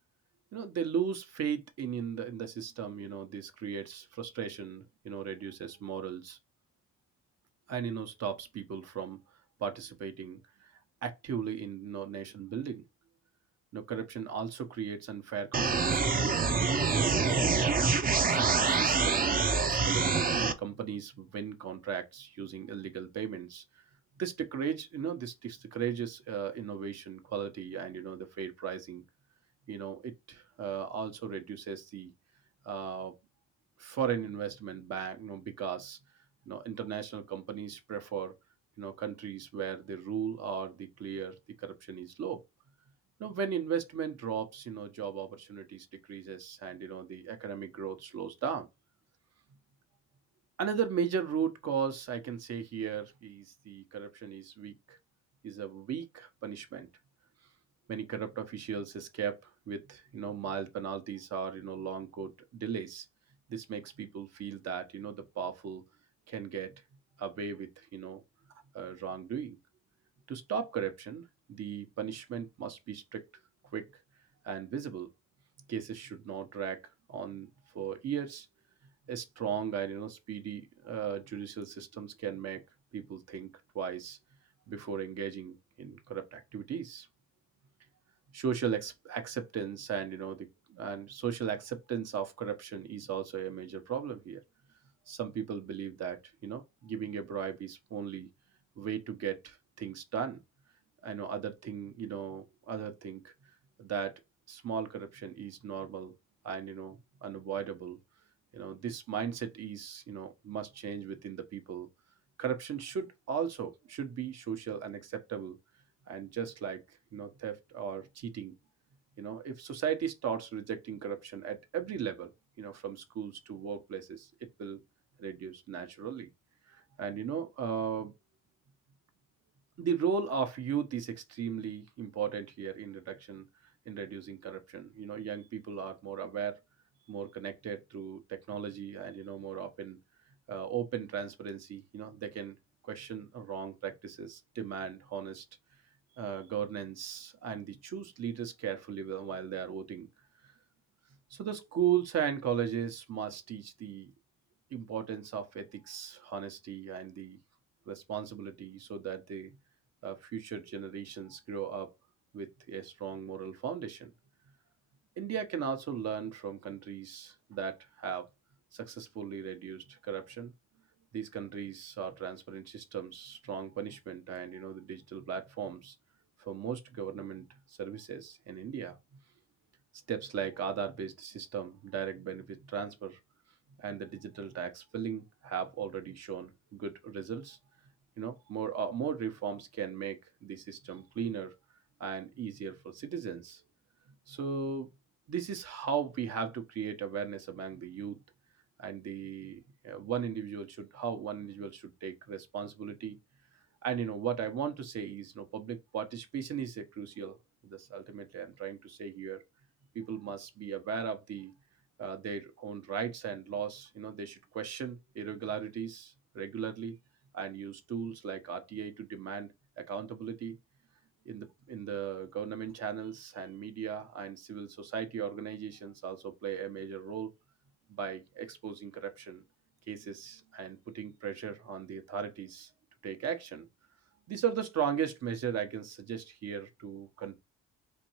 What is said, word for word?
You know, they lose faith in in the in the system. You know, this creates frustration, you know, reduces morals, and you know stops people from participating actively in, you know, nation building. You know, corruption also creates unfair competition. Companies win contracts using illegal payments. This discourage you know this, this discourages uh, innovation, quality, and you know the fair pricing. You know it uh, also reduces the uh, foreign investment bank, you know because you know international companies prefer you know countries where the rule are the clear, the corruption is low. You know when investment drops, you know job opportunities decreases, and you know the economic growth slows down. Another major root cause I can say here is the corruption is weak is a weak punishment. Many corrupt officials escape with you know mild penalties or you know long court delays. This makes people feel that you know the powerful can get away with you know uh, wrongdoing. To stop corruption, the punishment must be strict, quick, and visible. Cases should not drag on for years. A strong and you know speedy uh, judicial systems can make people think twice before engaging in corrupt activities. Social ex- acceptance and you know the and social acceptance of corruption is also a major problem here. Some people believe that you know giving a bribe is only way to get things done. I know other thing you know other think that small corruption is normal and you know unavoidable. You know this mindset is you know must change within the people. Corruption should also should be social and acceptable, and just like you know theft or cheating. You know if society starts rejecting corruption at every level, you know from schools to workplaces, it will reduce naturally. And you know uh, the role of youth is extremely important here in reduction in reducing corruption. You know young people are more aware, more connected through technology, and you know more open uh, open transparency. You know they can question wrong practices, demand honest uh, governance, and they choose leaders carefully while while they are voting. So the schools and colleges must teach the importance of ethics, honesty, and the responsibility, so that the uh, future generations grow up with a strong moral foundation. India can also learn from countries that have successfully reduced corruption. These countries are transparent systems, strong punishment, and you know the digital platforms for most government services in India. Steps like Aadhaar-based system, direct benefit transfer, and the digital tax filing have already shown good results. You know, more uh, more reforms can make the system cleaner and easier for citizens. So this is how we have to create awareness among the youth, and the uh, one individual should how one individual should take responsibility. And you know what I want to say is, you know public participation is a crucial. This ultimately I'm trying to say here, people must be aware of the uh, their own rights and laws. You know they should question irregularities regularly, and use tools like R T A to demand accountability. In the in the government channels and media and civil society organizations also play a major role by exposing corruption cases and putting pressure on the authorities to take action. These are the strongest measure I can suggest here to con-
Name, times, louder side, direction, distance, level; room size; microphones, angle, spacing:
voice 1, 0.5-6.4 7.7-9.2 9.6-10.7 11.0-12.8 13.7-17.5 18.0-20.0 20.6-23.6 24.2-29.0 29.7-32.1 32.6-33.1 33.8-36.0 36.5-38.3 38.8-42.4 43.2-48.7 50.6-55.0 55.4-56.9 57.9-63.1 63.5-65.8 66.3-66.7 67.2-68.2 68.7-69.6 70.3-73.2 73.7-73.9 74.4-75.1 75.7-76.8 77.1-77.5 77.7-78.5 79.1-82.6 82.9-83.5 83.7-84.2 84.7-87.1 88.3-94.4 95.1-98.3 98.8-100.4 101.0-103.3 103.8-104.1 104.5-106.1 106.4-108.0 108.5-111.9 112.4-115.6 116.1-116.8 117.1-118.5 119.2-122.3 122.6-124.3 124.6-124.8 125.2-126.3 126.7-128.1 129.8-133.4 133.9-136.6 137.1-140.0 140.5-142.5 142.8-145.4 146.2-150.1 151.3-154.1 154.7-157.4 157.9-159.6 160.0-161.9 162.3-164.1 165.2-168.3 168.7-170.5 171.1-175.9 176.4-179.0 180.1-183.2 183.8-187.6 188.2-191.5 192.0-193.6 194.3-194.9 195.3-198.2 198.8-203.2 203.8-207.4 207.6-209.4 209.9-211.5 212.0-216.9 217.3-219.5 219.8-220.6 221.2-227.3 227.9-229.4 229.9-232.7 233.0-233.7 234.3-237.3, right 8 dB, 60° right, 0.9 m, -37 dB
sound 1, 15.5-20.5, right 5 dB, 30° right, 0.6 m, -26 dB
4.4 x 2.6 x 3.0 m
cardioid pair, 90°, 30 cm